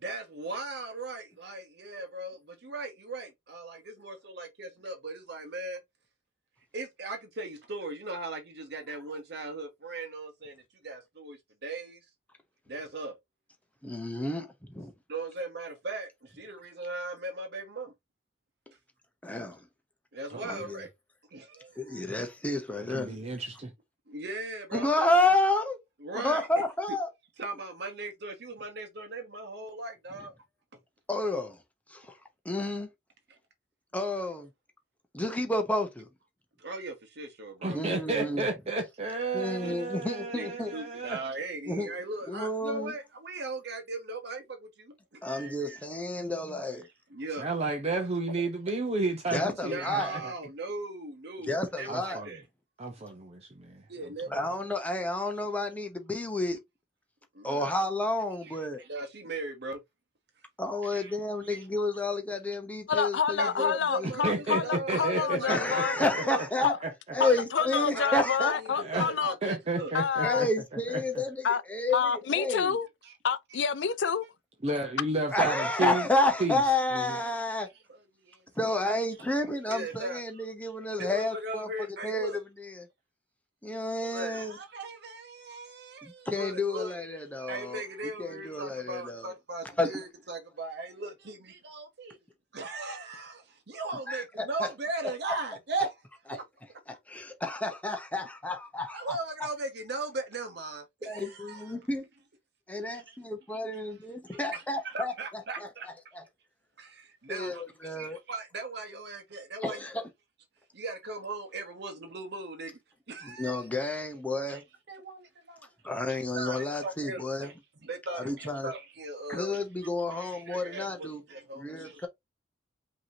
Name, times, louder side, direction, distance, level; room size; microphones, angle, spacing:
voice 1, 0.0-5.8 6.7-12.0 12.7-13.2 15.1-17.9 20.1-20.9 21.3-22.0 24.1-25.1 26.0-26.4 27.4-30.4 36.6-37.8 39.6-39.7 40.3-45.8 47.1-47.5 49.6-52.4 53.9-54.5 57.3-57.7 58.5-58.6 58.9-59.8 60.9-61.1 61.5-61.6 63.4-66.4 67.2-67.4 67.7-69.9 73.0-73.1 73.5-73.6 78.2-78.4 79.7-80.2 81.0-82.4 84.0-86.9 87.3-92.2 92.5-96.0 96.3-96.4 98.9-101.7 102.9-103.0 104.3-105.9 106.8-109.8 110.7-112.8 113.1-113.6 114.5-114.6 114.9-115.7 116.1-117.5 117.8-119.6 120.1-122.0, right 2 dB, 60° right, 1.0 m, -38 dB
voice 2, 13.8-14.9 19.2-19.7 20.4-20.9 21.8-23.4 24.7-25.8 26.1-27.1 30.1-30.3 31.1-31.6 31.9-32.2 32.4-32.9 33.9-34.5 35.1-36.1 37.7-38.5 39.3-40.7 41.7-42.0 42.3-43.0 45.2-46.9 49.3-50.2 51.4-52.2 54.3-56.6 57.4-58.8 60.6-64.1 65.5-66.7 67.1-68.6 70.2-72.8 75.3-77.7 78.5-82.3 82.6-82.9 83.6-84.6 86.0-89.3 89.8-90.0 94.1-94.7 95.0-95.1 96.3-96.4 96.9-99.5 101.1-102.1 102.7-106.2 107.3-108.2 109.6-110.1 113.2-114.6 115.8-117.5 118.1-118.7 119.3-121.2 121.5-122.1, left 2 dB, 10° left, 0.8 m, -31 dB
voice 3, 22.9-23.7 37.6-41.2 46.2-46.3 47.4-50.2 51.9-52.3 52.8-53.8 64.0-66.2 66.8-66.9 68.8-69.1 69.4-70.5 74.6-76.0 76.4-76.6 76.9-77.0, right 2 dB, 35° right, 0.7 m, -32 dB
voice 4, 62.9-65.9 66.6-66.8 67.2-69.4 69.9-70.5 71.4-71.6 71.9-72.9 73.2-74.3, left 6 dB, 70° left, 0.5 m, -28 dB
5.4 x 3.0 x 2.7 m
head